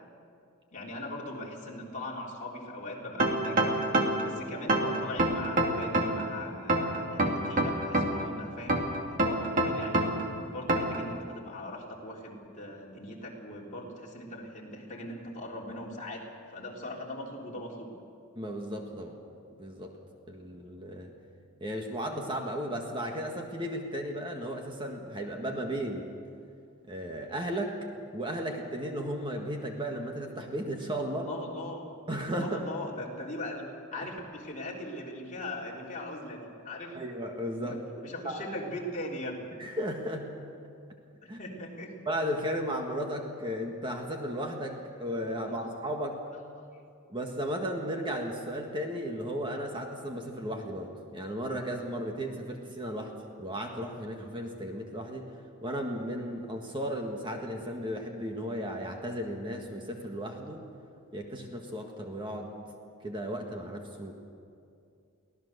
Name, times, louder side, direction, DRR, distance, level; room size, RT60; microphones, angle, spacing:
voice 1, 0.7-3.8 4.2-8.8 9.1-10.1 10.4-17.9 31.1-31.9 32.3-33.6 33.9-37.0 37.6-39.5 41.2-41.9 45.4-45.5, left 1 dB, 35° left, -3 dB, 3.6 m, -40 dB
sound 1, 3.2-4.3 4.7-6.3 6.7-8.3 8.7-10.3 10.7-11.0, right 2 dB, 40° right, 2.4 m, -26 dB
voice 2, 18.3-19.2 19.6-19.9 20.3-21.1 21.6-26.1 26.9-27.8 28.1-31.3 32.1-32.6 36.9-37.8 38.2-38.4 39.6-40.4 41.3-41.4 42.1-46.2 47.1-53.1 53.4-55.3 55.6-60.6 61.1-62.5 63.0-64.1, equal, 20° right, 2 dB, 1.6 m, -35 dB
23.5 x 17.0 x 6.7 m, 2.4 s
head